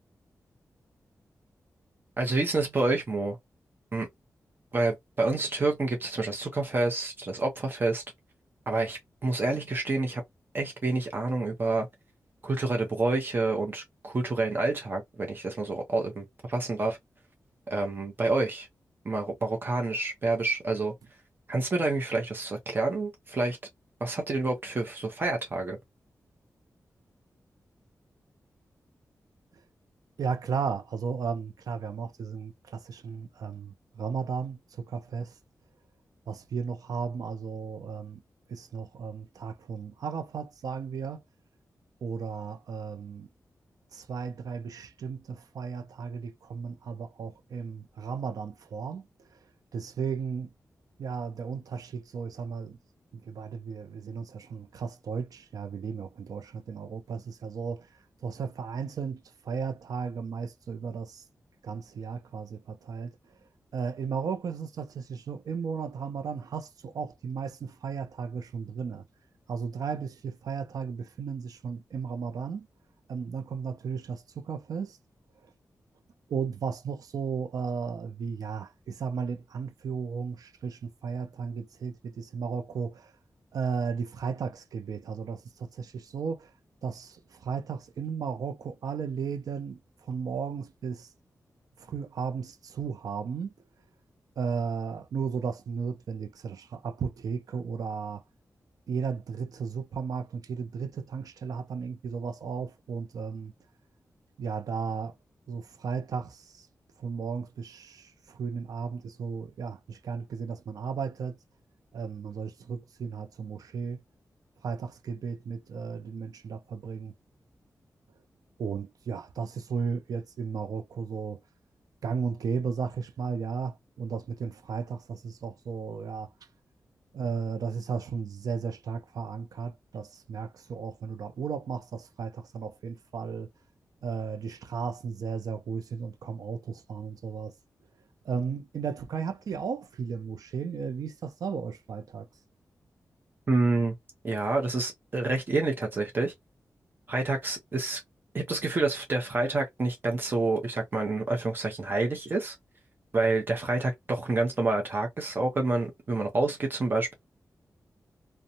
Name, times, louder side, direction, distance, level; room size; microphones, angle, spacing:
voice 1, 2.2-3.4 3.9-4.1 4.7-8.0 8.7-10.2 10.5-11.9 12.4-17.0 17.7-18.7 19.0-20.9 21.5-23.6 24.0-25.8 143.5-143.9 144.2-146.3 147.1-148.0 148.3-152.6 153.1-157.1, right 2 dB, 35° right, 0.6 m, -28 dB
voice 2, 30.2-35.4 36.3-38.2 38.5-41.2 42.0-43.3 43.9-49.1 49.7-50.5 51.0-52.8 53.1-57.9 58.2-61.2 61.6-63.2 63.7-69.0 69.5-72.7 73.1-75.0 76.3-83.1 83.5-86.5 86.8-91.1 91.8-93.5 94.4-98.2 98.9-103.5 104.4-105.1 105.5-106.7 107.0-111.4 111.9-114.0 114.6-117.1 118.6-121.4 122.0-126.3 127.1-133.5 134.0-137.5 138.2-142.3, right 6 dB, 75° right, 0.4 m, -35 dB
2.6 x 2.1 x 2.8 m
wide cardioid pair, 170°, 6 cm